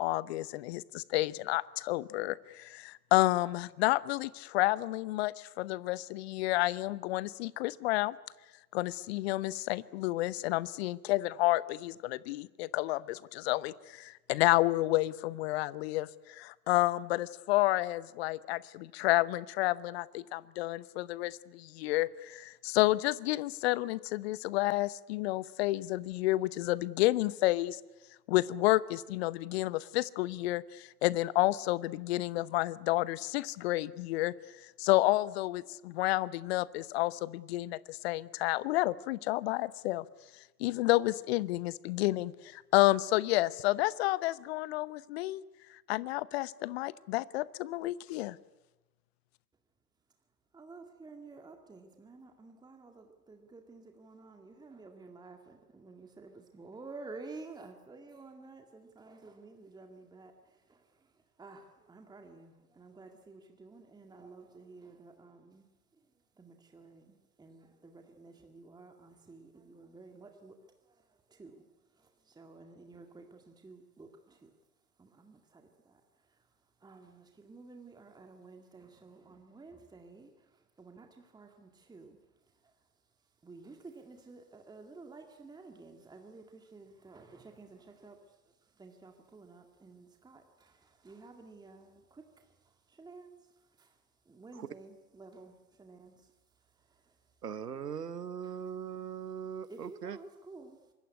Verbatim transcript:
August, and it hits the stage in October. Um, not really traveling much for the rest of the year. I am going to see Chris Brown. Going to see him in Saint Louis, and I'm seeing Kevin Hart, but he's going to be in Columbus, which is only an hour away from where I live. Um, but as far as like actually traveling, traveling, I think I'm done for the rest of the year. So just getting settled into this last, you know, phase of the year, which is a beginning phase with work. It's, you know, the beginning of a fiscal year, and then also the beginning of my daughter's sixth grade year. So although it's rounding up, it's also beginning at the same time. Ooh, that'll preach all by itself. Even though it's ending, it's beginning. Um, so yes, so that's all that's going on with me. I now pass the mic back up to Malikia. I love hearing your updates, man. I'm glad all the, the good things are going on. You had me over here laughing when you said it was boring. I feel you on that. Sometimes with me, you drive me back. Ah, I'm proud of you, and I'm glad to see what you're doing. And I love to hear the um, the maturing and the recognition. You are auntie, and you are very much looked to. So, and, and you're a great person to look to. I'm, I'm excited for that. Um, let's keep moving. We are at a Wednesday, so on Wednesday, and we're not too far from two. We usually get into a, a little light shenanigans. I really appreciate uh, the check-ins and checks-ups. Thanks y'all for pulling up. And Scott, do you have any uh, quick shenanigans? Wednesday quick. Level shenanigans. Uh, if okay. You know, it's cool.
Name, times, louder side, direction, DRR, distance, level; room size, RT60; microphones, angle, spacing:
voice 1, 0.0-8.2 8.7-27.8 28.3-34.3 34.8-40.0 40.6-45.4 45.9-48.4, left 18 dB, 40° left, 20 dB, 0.9 m, -30 dB
voice 2, 50.5-60.3 60.7-60.8 61.4-65.6 66.4-70.6 71.3-71.7 72.3-74.5 75.0-76.0 76.8-80.3 80.8-82.2 83.4-88.2 88.8-92.4 92.9-93.3 93.8-93.9 94.3-96.1 99.7-100.8, right 3 dB, 10° right, 5 dB, 1.9 m, -52 dB
voice 3, 97.4-100.2, right 8 dB, 75° right, 17 dB, 1.2 m, -40 dB
25.0 x 21.5 x 9.6 m, 1.1 s
figure-of-eight pair, 100°, 48 cm